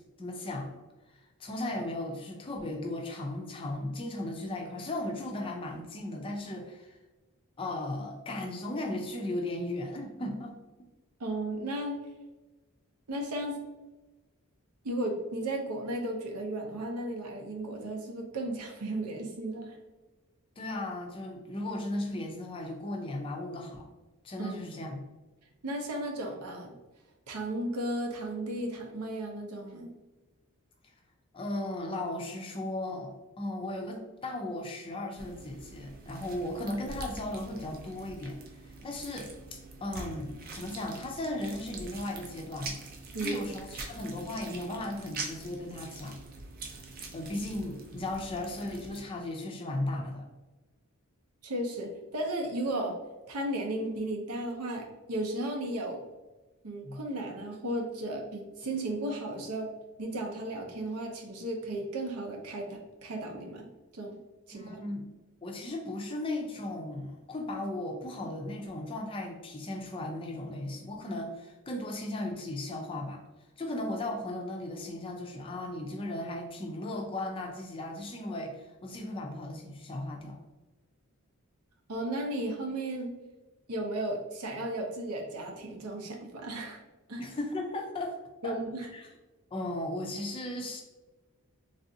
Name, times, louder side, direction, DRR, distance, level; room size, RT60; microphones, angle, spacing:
voice 1, 0.2-0.8 1.4-7.0 7.6-10.6 20.6-23.9 24.2-25.0 31.3-38.4 38.8-42.8 43.2-46.2 47.1-50.3 56.8-57.0 64.5-65.1 65.4-73.2 73.6-80.4 87.2-88.2 88.4-88.5 88.9-89.1 89.5-90.8, left 1 dB, 25° left, 2 dB, 0.4 m, -36 dB
voice 2, 11.2-12.0 13.1-13.6 14.8-19.8 24.4-24.6 25.6-26.7 27.3-29.9 43.1-43.4 51.4-53.0 53.3-56.0 56.6-59.7 60.0-63.7 63.9-64.2 64.5-64.8 81.9-83.1 83.7-86.8 87.1-87.2 88.4-88.9, right 1 dB, 90° right, 1 dB, 0.7 m, -35 dB
sound 1, 35.2-49.0, right 3 dB, 40° right, 0.4 m, -44 dB
3.3 x 2.5 x 2.6 m, 1.1 s
head